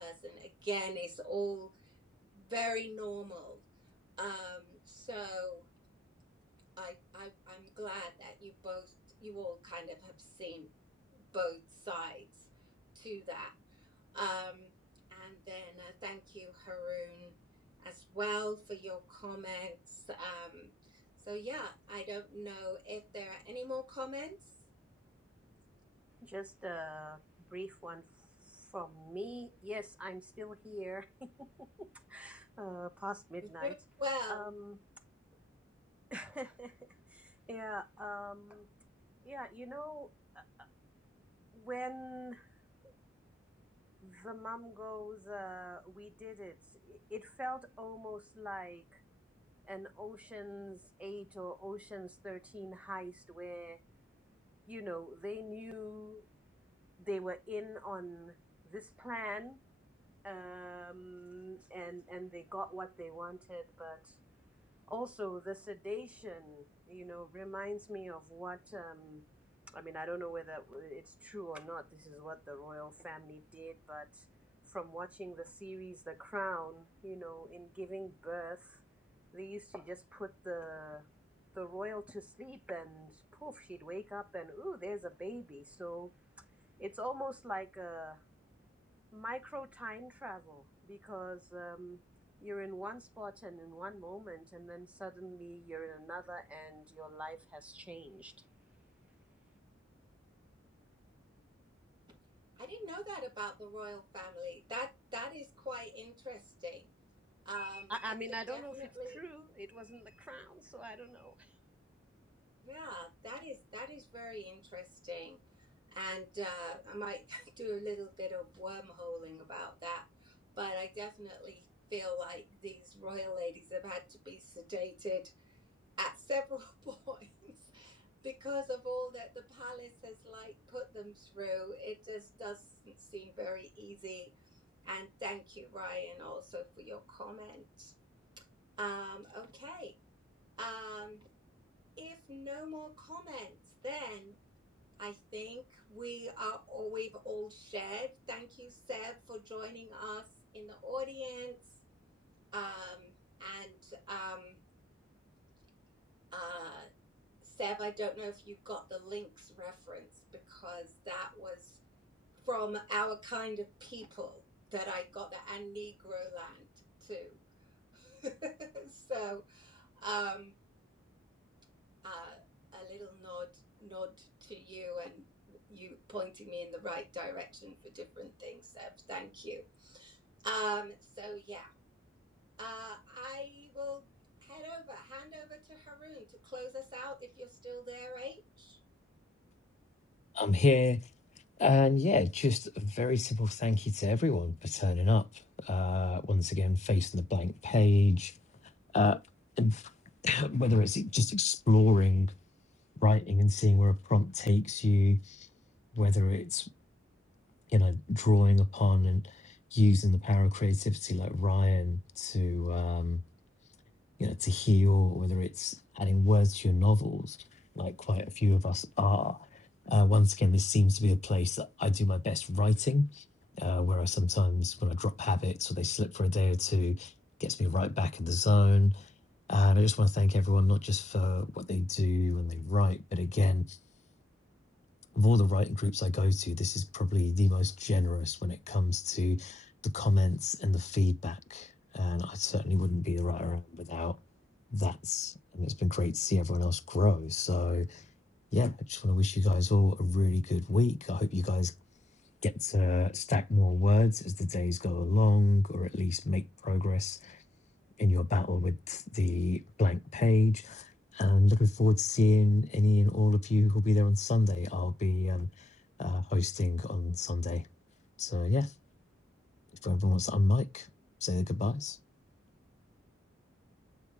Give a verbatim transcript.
person. Again, it's all very normal. Um, so I, I, I'm glad that you both, you all kind of have seen both sides to that. Um, and then uh, thank you, Haroon, as well for your comments. Um, so yeah, I don't know if there are any more comments. Just a brief one from me. Yes, I'm still here uh, past midnight. Well, um, yeah, um, yeah, you know, uh, when the mum goes, uh, we did it, it felt almost like an Ocean's eight or Ocean's thirteen heist where, you know, they knew they were in on this plan, um, and and they got what they wanted. But also the sedation, you know, reminds me of what, um, I mean, I don't know whether it's true or not, this is what the royal family did, but from watching the series The Crown, you know, in giving birth, they used to just put the the royal to sleep and poof, she'd wake up and ooh, there's a baby. So it's almost like a micro time travel, because um, you're in one spot and in one moment, and then suddenly you're in another and your life has changed. I didn't know that about the royal family. That that is quite interesting. Um, I, I mean, I don't know if it's true. It wasn't The Crown, so I don't know. Yeah, that is that is very interesting, and uh, I might do a little bit of wormholing about that. But I definitely feel like these royal ladies have had to be sedated at several points because of all that the palace has like put them through. It just doesn't seem very easy. And thank you, Ryan, also for your comment. Um, okay. Um, if no more comments, then I think we are all, we've all shared. Thank you, Seb, for joining us in the audience. Um, and um, uh, Seb, I don't know if you got the links reference, because that was from Our Kind of People that I got that, and Negroland too. So um, uh, a little nod nod to you, and you pointing me in the right direction for different things, Seb. Thank you. Um, so yeah, uh, I will head over, hand over to Haroon to close us out if you're still there, H. I'm here. And yeah, just a very simple thank you to everyone for turning up. Uh, once again, facing the blank page. Uh, and whether it's just exploring writing and seeing where a prompt takes you, whether it's, you know, drawing upon and using the power of creativity like Ryan to, um, you know, to heal, whether it's adding words to your novels, like quite a few of us are. Uh, once again, this seems to be a place that I do my best writing, uh, where I sometimes, when I drop habits or they slip for a day or two, gets me right back in the zone. And I just want to thank everyone, not just for what they do when they write, but again, of all the writing groups I go to, this is probably the most generous when it comes to the comments and the feedback. And I certainly wouldn't be the writer without that. And it's been great to see everyone else grow. So yeah, I just want to wish you guys all a really good week. I hope you guys get to stack more words as the days go along, or at least make progress in your battle with the blank page. And looking forward to seeing any and all of you who'll be there on Sunday. I'll be um, uh, hosting on Sunday. So yeah, if everyone wants to unmic, say their goodbyes.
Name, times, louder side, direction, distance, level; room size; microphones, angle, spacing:
voice 1, 0.0-1.7 2.3-3.6 4.2-5.6 6.8-8.9 9.2-10.7 11.1-11.6 11.8-12.3 13.0-13.5 14.1-14.7 15.1-17.3 17.8-19.8 20.1-24.4 33.6-34.5 102.6-106.9 107.5-108.1 108.5-109.2 112.6-115.4 115.9-121.6 121.9-125.2 126.0-132.6 132.8-134.3 134.8-137.9 138.4-138.5 138.8-139.9 140.6-141.2 142.0-143.6 143.8-144.4 145.0-150.3 150.5-151.6 152.5-153.1 153.4-154.6 156.3-156.9 157.6-161.7 162.4-164.4 164.7-166.7 167.0-167.4 167.9-170.5 172.0-172.4 172.7-173.5 173.8-180.2 180.4-181.7 182.6-184.1 184.4-188.8, left 1 dB, 25° right, 1.8 m, -42 dB
voice 2, 26.2-28.1 28.4-33.7 34.3-34.8 36.1-38.7 39.2-40.4 41.5-42.5 42.8-42.9 44.0-46.6 46.8-49.0 49.6-53.8 54.7-56.3 57.0-58.4 58.6-59.6 60.2-64.2 64.9-69.2 69.7-74.2 74.7-78.8 79.3-81.1 81.5-86.1 86.8-88.2 89.1-92.0 92.4-98.3 107.6-111.5, equal, 5° right, 0.8 m, -44 dB
voice 3, 190.3-191.0 191.6-198.3 198.9-199.2 199.6-199.9 200.2-202.3 203.0-205.5 205.9-206.7 207.7-213.2 214.2-217.4 217.8-223.2 223.6-227.1 227.4-229.1 229.5-233.8 235.1-244.2 244.7-248.1 248.5-251.7 252.4-257.4 258.0-265.7 266.0-267.7 268.2-268.7 269.8-270.9 271.2-272.0, left 2 dB, 35° left, 0.5 m, -27 dB
8.2 x 3.5 x 4.5 m
head